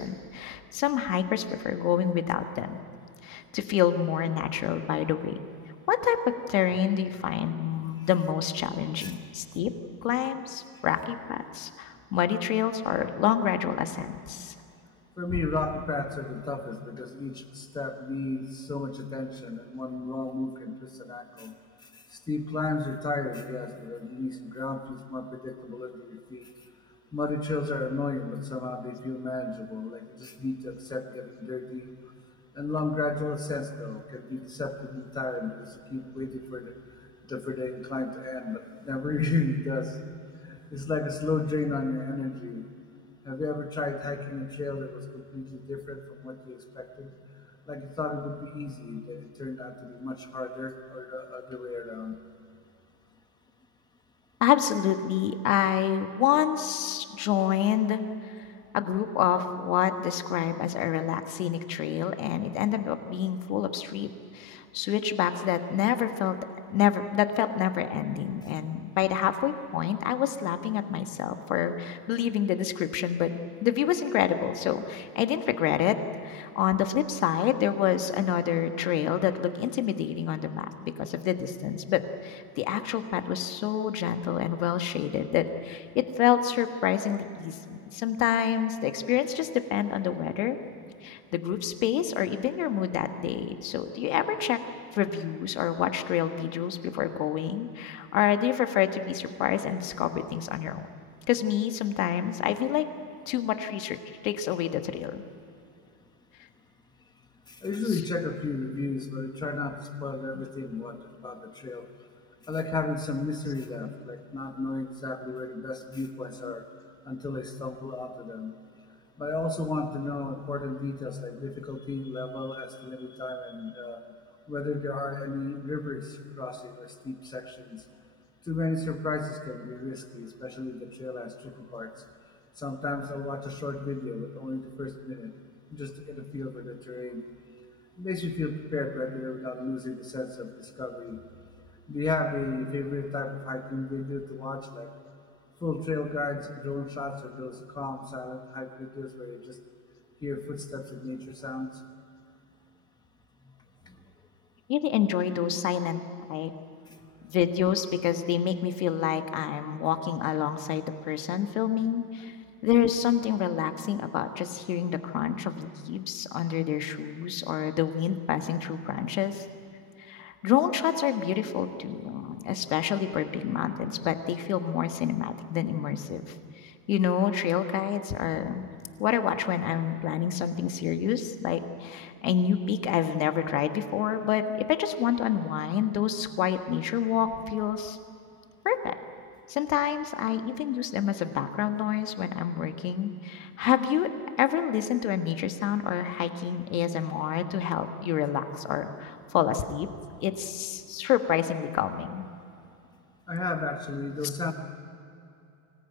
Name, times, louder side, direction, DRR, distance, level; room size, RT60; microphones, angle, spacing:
voice 1, 0.0-2.8 3.2-5.4 5.9-6.2 6.5-9.7 10.0-14.5 15.3-15.4 54.4-58.5 58.7-64.1 64.3-66.4 66.7-73.3 73.6-90.6 91.0-94.6 94.9-100.9 101.3-102.9 103.3-104.0 104.2-105.2 154.7-156.0 156.3-156.5 157.2-162.3 162.6-169.5 170.0-178.7 179.0-188.0 188.6-188.9 189.5-194.1 194.4-199.9 200.2-202.2, left 11 dB, 65° left, 8 dB, 1.6 m, -28 dB
voice 2, 15.2-21.5 21.9-26.5 27.1-31.9 32.5-40.0 40.4-42.6 43.2-47.2 47.7-52.2 107.5-111.9 112.5-116.6 117.0-118.5 119.2-124.0 124.5-127.8 128.5-131.9 132.6-135.3 135.7-137.2 138.0-141.2 141.9-144.9 145.6-149.6 150.2-151.8 153.9-154.0 156.9-157.0 203.3-204.5, left 3 dB, 10° left, 6 dB, 1.3 m, -34 dB
24.5 x 18.5 x 9.1 m, 2.7 s
supercardioid pair, 155°, 43 cm